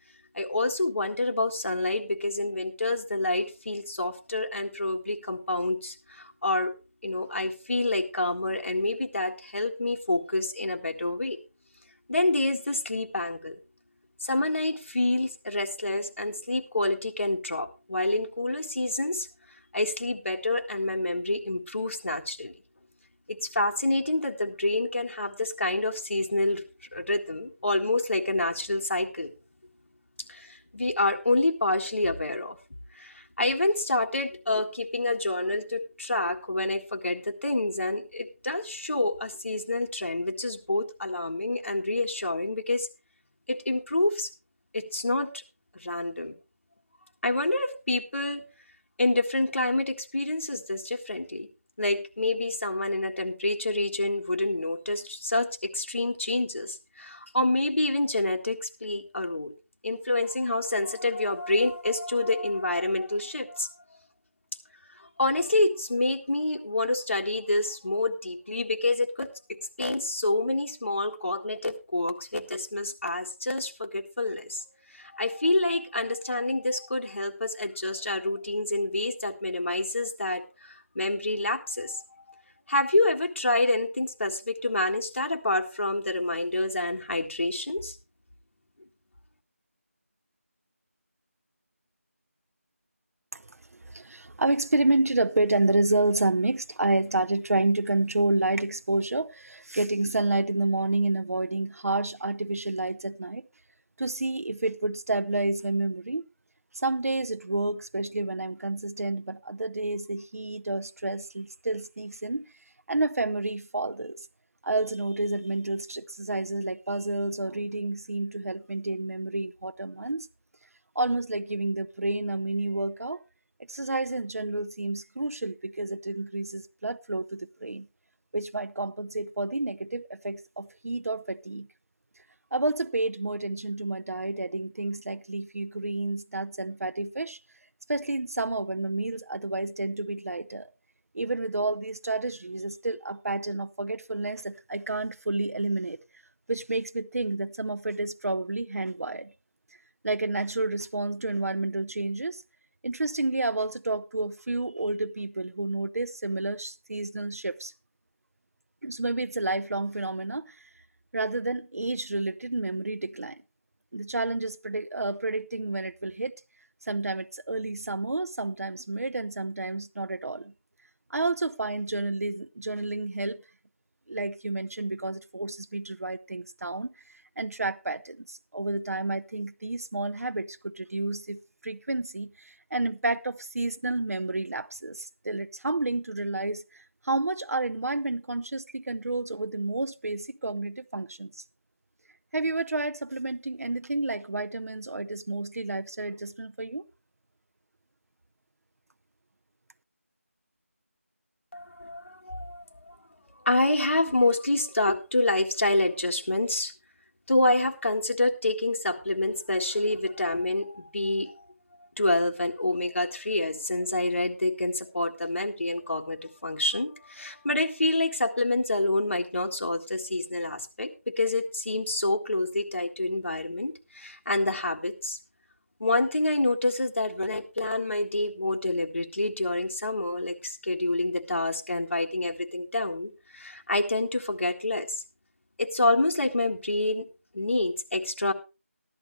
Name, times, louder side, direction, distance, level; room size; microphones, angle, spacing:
voice 1, 0.3-6.7 7.0-11.4 12.1-13.6 14.2-19.3 19.7-22.6 23.3-26.6 26.9-29.3 30.3-32.6 32.9-42.9 43.5-44.3 44.7-45.4 45.7-46.3 47.2-48.4 49.0-51.5 51.8-59.5 59.8-63.7 65.2-69.3 69.8-74.6 74.9-82.0 82.7-88.0 201.5-203.0 203.4-206.7 207.3-211.3 212.0-225.2 225.8-235.0 235.6-237.1 237.3-238.3, left 2 dB, 50° left, 1.7 m, -27 dB
voice 2, 93.3-103.5 104.0-106.2 106.7-112.4 112.9-114.2 114.6-120.3 120.9-123.2 123.7-127.9 128.3-131.7 132.5-137.4 137.9-140.7 141.1-146.0 146.5-149.3 150.0-152.4 152.8-157.7 158.8-160.6 161.1-163.4 163.9-166.3 166.9-170.5 171.1-173.4 174.1-176.9 177.4-191.3 192.3-196.8, right 2 dB, 80° right, 0.7 m, -29 dB
14.5 x 11.0 x 3.2 m
figure-of-eight pair, 180°, 8 cm